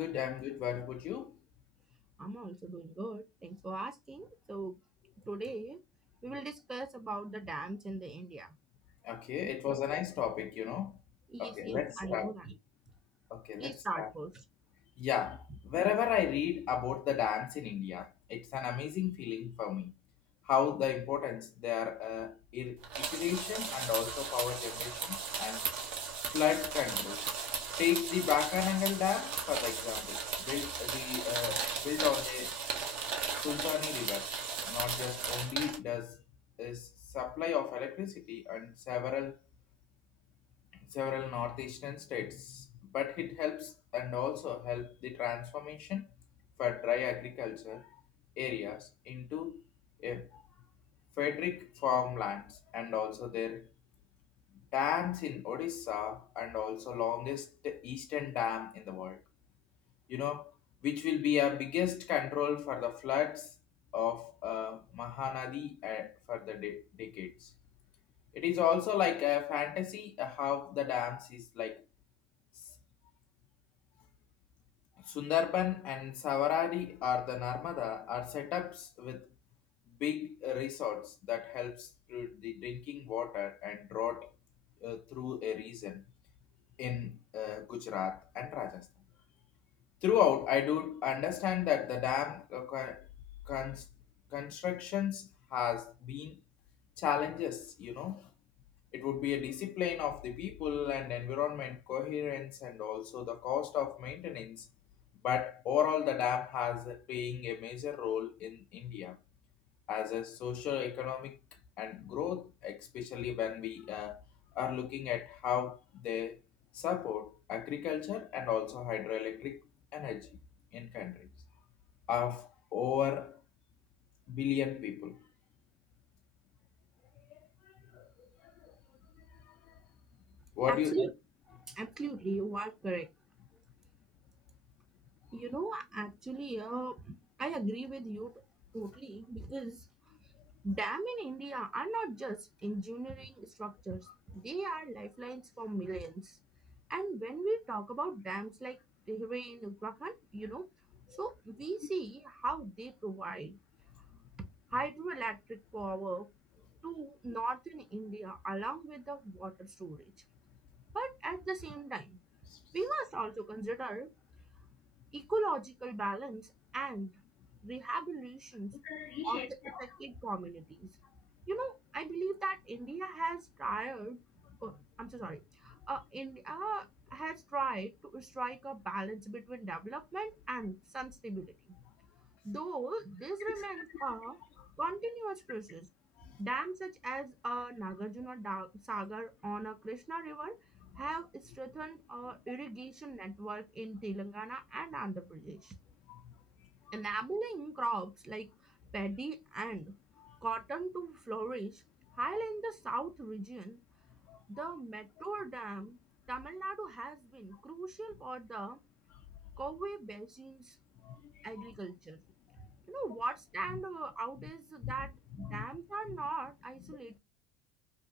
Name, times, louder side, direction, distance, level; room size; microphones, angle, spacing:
voice 1, 0.0-1.3 9.0-10.9 11.4-12.3 13.3-14.1 15.0-19.9 20.4-25.6 26.3-27.3 27.8-30.2 30.5-32.5 33.3-34.3 34.7-36.2 36.6-36.9 37.1-39.4 40.9-42.7 42.9-46.1 46.6-47.9 48.4-49.6 50.0-50.4 51.2-53.7 54.7-59.2 60.1-60.5 60.8-63.5 63.9-67.5 68.3-71.8 72.6-72.7 75.0-79.3 80.0-84.3 84.8-86.0 86.8-88.9 90.0-93.0 93.5-93.8 94.3-96.4 97.0-98.3 98.9-104.7 105.2-109.2 109.9-111.4 111.8-114.2 114.6-116.4 116.7-119.6 119.9-120.3 120.7-121.3 122.1-123.4 124.3-125.2 127.9-128.3 128.6-128.7 130.6-131.0 151.1-151.2 162.5-162.6 168.8-169.9 183.6-183.7 183.9-184.0 196.1-196.2 196.9-197.0 200.3-200.4 204.3-204.7 211.0-211.2 211.6-211.7 214.8-214.9 215.4-215.7, left 10 dB, 50° left, 0.3 m, -34 dB
voice 2, 2.2-4.7 5.3-5.8 6.2-8.6 9.4-9.8 11.3-12.6 13.6-14.3 130.7-131.1 131.7-133.1 135.3-138.3 138.7-139.8 140.6-146.4 146.9-148.8 149.1-150.7 151.2-153.6 154.7-156.3 156.8-160.1 160.9-162.2 162.7-164.1 165.1-167.1 167.6-168.7 169.2-170.9 171.5-174.2 174.6-176.9 177.1-181.5 182.4-184.4 184.8-185.9 186.4-190.5 191.0-195.8 196.9-198.5 198.9-199.9 200.4-201.8 202.2-203.8 204.5-206.0 206.3-208.8 209.6-210.7 211.4-212.2 212.9-215.1 215.4-217.2, right 2 dB, 20° right, 0.5 m, -39 dB
sound 1, 22.8-35.8, right 5 dB, 60° right, 0.6 m, -37 dB
2.7 x 2.3 x 2.5 m
supercardioid pair, 105°, 3 cm